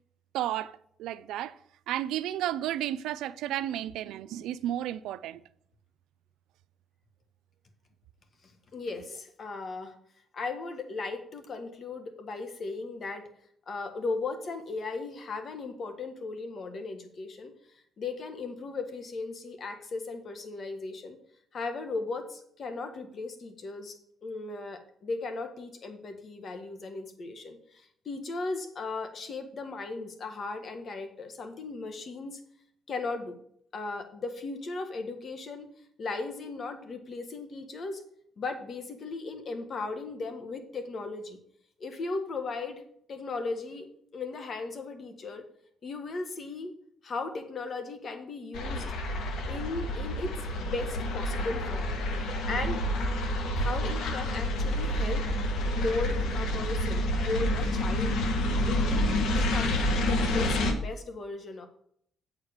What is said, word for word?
thought like that, and giving a good infrastructure and maintenance is more important. Yes, uh, I would like to conclude by saying that uh, robots and A I have an important role in modern education. They can improve efficiency, access, and personalization. However, robots cannot replace teachers. Mm, uh, they cannot teach empathy, values, and inspiration. Teachers uh, shape the minds, the heart, and character, something machines cannot do. Uh, the future of education lies in not replacing teachers but basically in empowering them with technology. If you provide technology in the hands of a teacher, you will see how technology can be used in, in its best possible form and how it can actually help mold a person, mold a child into becoming the best, best version of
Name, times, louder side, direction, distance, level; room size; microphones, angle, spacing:
voice 1, 0.3-1.6 1.9-5.4, right 12 dB, 90° right, 0.4 m, -32 dB
voice 2, 8.7-9.9 10.3-13.3 13.7-17.5 18.0-21.2 21.5-24.0 24.2-27.6 28.0-32.4 32.9-33.4 33.7-35.7 36.0-38.0 38.4-41.4 41.8-42.8 43.1-45.5 45.8-46.7 47.0-48.9 49.5-52.0 52.5-52.8 53.5-55.2 55.7-58.2 58.6-61.7, left 3 dB, 50° left, 1.5 m, -36 dB
sound 1, 48.5-60.7, left 1 dB, 80° left, 1.3 m, -28 dB
8.0 x 5.1 x 6.5 m
cardioid pair, 90°, 0 cm